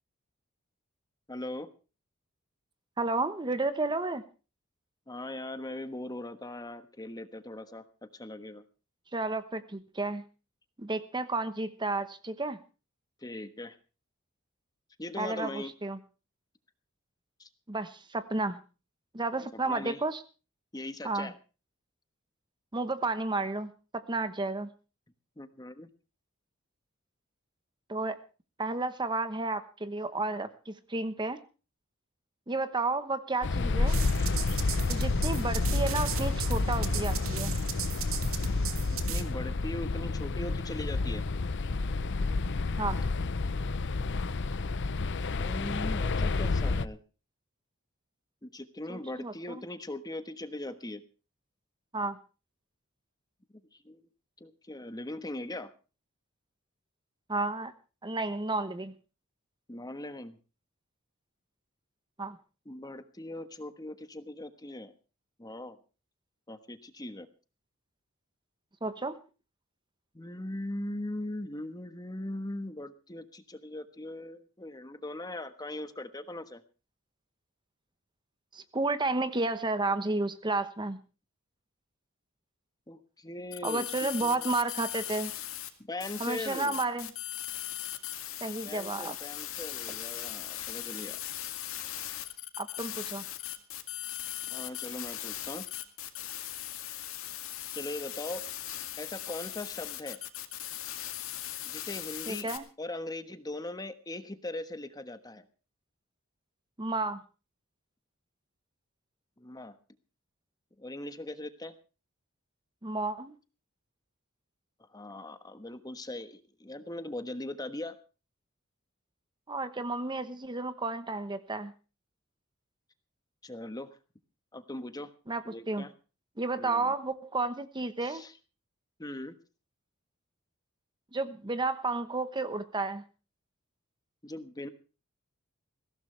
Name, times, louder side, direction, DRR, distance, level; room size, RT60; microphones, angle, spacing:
voice 1, 1.3-1.7 5.1-8.6 13.2-13.8 15.0-15.7 17.4-17.5 19.4-20.0 20.7-21.3 25.4-25.9 38.9-41.2 45.4-47.0 48.4-51.0 53.7-54.0 54.4-55.7 59.7-60.4 62.6-64.9 65.4-65.8 66.5-67.3 70.1-76.6 82.9-84.4 85.8-86.8 88.6-91.2 94.5-95.7 97.7-98.4 99.0-100.2 101.6-102.5 102.8-105.4 109.4-109.7 110.8-111.7 114.8-118.0 123.4-123.9 124.5-125.1 125.4-125.9 126.6-126.9 128.0-128.3 129.0-129.4 134.2-134.7, left 1 dB, 20° left, 10 dB, 1.3 m, -40 dB
voice 2, 3.0-4.2 9.1-10.2 10.8-12.6 15.2-16.0 17.7-18.6 19.1-20.2 21.0-21.3 22.7-24.7 27.9-28.2 28.6-31.4 32.5-34.0 34.9-37.6 42.8-43.0 48.9-49.6 51.9-52.2 57.3-57.7 58.0-58.9 62.2-62.4 68.8-69.2 78.5-81.0 83.6-85.3 86.2-87.1 88.4-89.1 92.6-93.2 102.3-102.6 106.8-107.2 112.8-113.3 119.5-121.7 125.3-125.9 126.4-128.2 131.1-133.0, right 3 dB, 20° right, 11 dB, 1.1 m, -32 dB
sound 1, 33.4-46.9, left 3 dB, 60° left, 0.7 m, -30 dB
sound 2, 33.8-39.2, right 6 dB, 80° right, 2.3 m, -37 dB
sound 3, 83.5-85.7 86.0-102.6, left 13 dB, 80° left, 2.3 m, -39 dB
21.5 x 16.5 x 3.3 m, 0.34 s
head